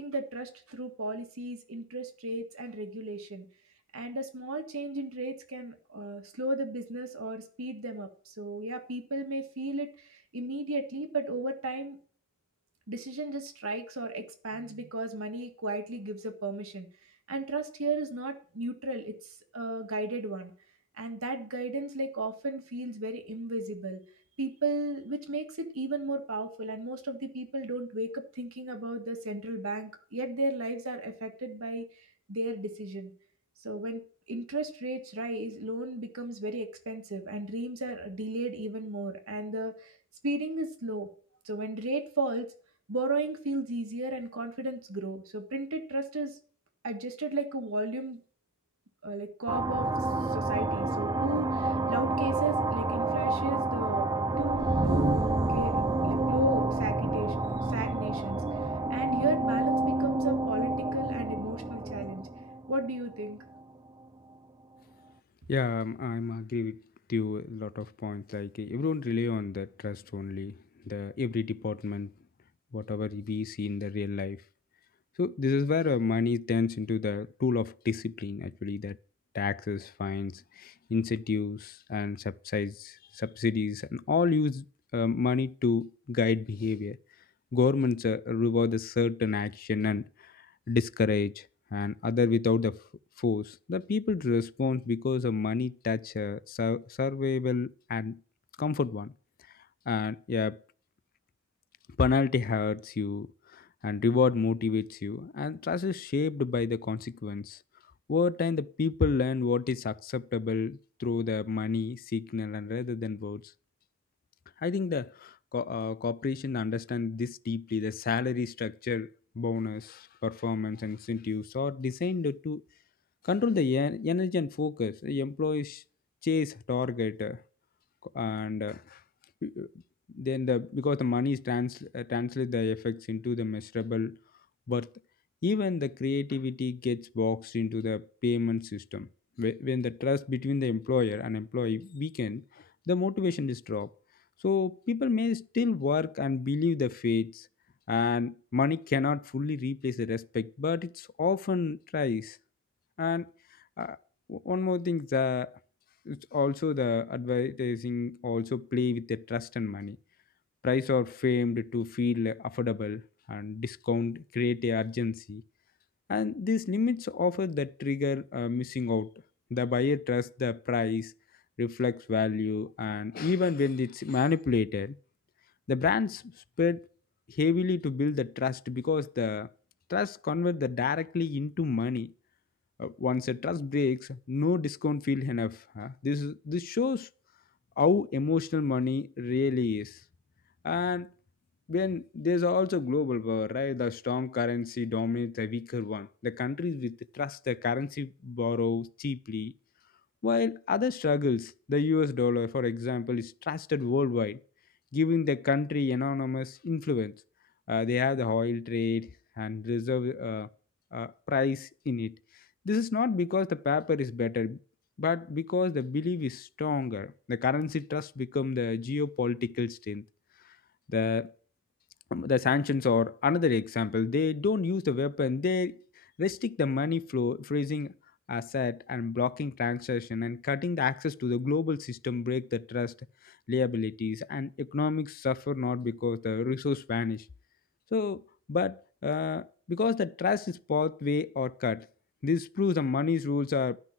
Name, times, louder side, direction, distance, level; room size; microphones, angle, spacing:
voice 1, 0.0-3.5 3.9-9.9 10.3-12.0 12.9-16.9 17.3-19.1 19.5-20.5 21.0-24.0 24.4-31.8 32.3-33.1 33.6-34.0 34.3-39.9 40.2-41.1 41.5-42.5 42.9-46.4 46.8-48.2 49.0-54.1 54.4-57.4 57.7-58.4 58.9-62.2 62.7-63.4, right 2 dB, 85° right, 1.9 m, -34 dB
sound 1, 49.5-63.6, right 2 dB, 20° right, 0.5 m, -29 dB
voice 2, 65.5-66.8 67.1-70.5 70.9-72.1 72.7-74.4 75.2-79.0 79.3-84.7 84.9-87.0 87.5-90.0 90.7-91.5 91.7-92.8 93.2-98.2 98.6-99.1 99.9-100.6 102.0-103.3 103.8-107.6 108.1-113.4 114.6-119.1 119.4-122.6 123.2-125.8 126.2-127.4 128.1-129.0 129.4-129.7 130.1-134.2 134.7-134.9 135.4-139.1 139.4-142.4 142.9-143.9 144.4-147.5 147.9-152.4 153.0-153.3 153.8-154.0 154.3-155.5 156.1-160.0 160.6-163.0 163.3-165.4 166.1-169.1 169.5-171.1 171.6-174.9 175.7-176.2 176.6-176.9 177.3-179.5 179.9-182.1 182.8-187.1 187.8-190.0 190.6-191.1 191.7-199.5 200.2-204.4 204.9-207.1 207.7-209.1 209.4-210.5 210.9-212.1 212.7-214.6 215.0-220.0 220.9-221.3 222.1-225.8 226.2-227.9 228.3-232.9 233.5-237.2 237.9-238.2 238.5-241.9 242.2-243.8, left 5 dB, 45° left, 0.4 m, -29 dB
12.0 x 6.0 x 7.4 m
head